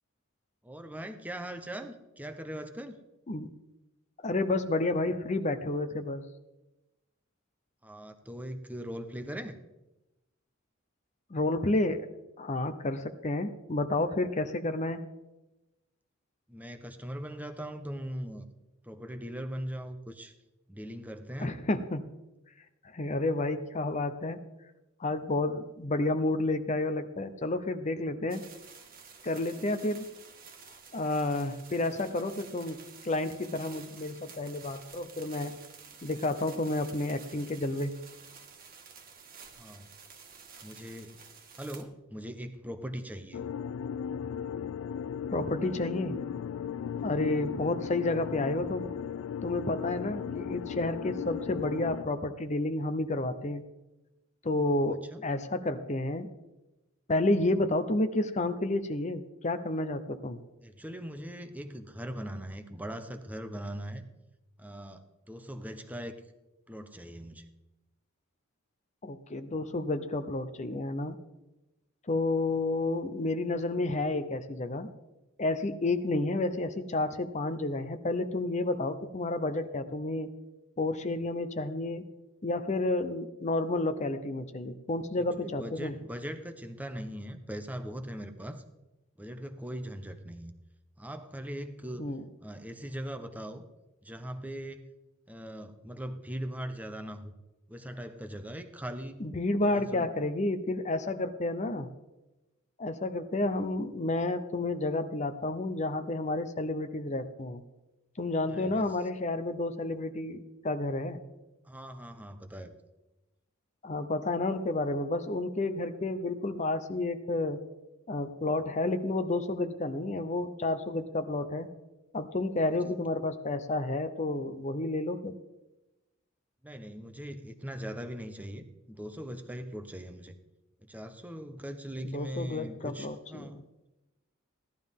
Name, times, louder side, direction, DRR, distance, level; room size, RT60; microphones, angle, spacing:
voice 1, 0.6-3.0 7.8-9.6 16.5-18.5 18.8-20.3 20.7-21.6 39.6-39.9 40.6-41.2 41.6-43.4 55.1-55.2 60.6-64.0 64.6-66.2 66.7-67.4 85.4-88.6 89.2-90.5 91.0-92.1 92.4-93.6 94.0-94.8 95.3-97.3 97.7-99.2 99.6-100.1 108.5-108.9 111.6-112.7 122.8-122.9 126.6-130.3 130.8-133.6, equal, 5° right, 7 dB, 0.9 m, -40 dB
voice 2, 4.2-6.2 11.3-12.1 12.4-15.0 21.4-22.1 22.8-24.4 25.0-28.4 29.2-30.0 30.9-32.8 33.0-35.6 36.0-37.9 45.3-46.2 47.0-48.9 49.4-53.6 54.4-56.3 57.1-60.4 69.0-71.2 72.1-74.9 75.4-80.3 80.8-82.0 82.4-86.0 92.0-92.2 99.2-101.9 102.8-107.6 108.2-111.2 113.8-117.6 118.1-121.7 122.1-125.4 132.0-133.6, left 2 dB, 35° left, 9 dB, 0.7 m, -30 dB
sound 1, 28.3-41.8, right 6 dB, 45° right, 1.6 m, -51 dB
sound 2, 43.3-52.0, left 7 dB, 70° left, 0.3 m, -36 dB
17.0 x 12.0 x 3.6 m, 1.0 s
head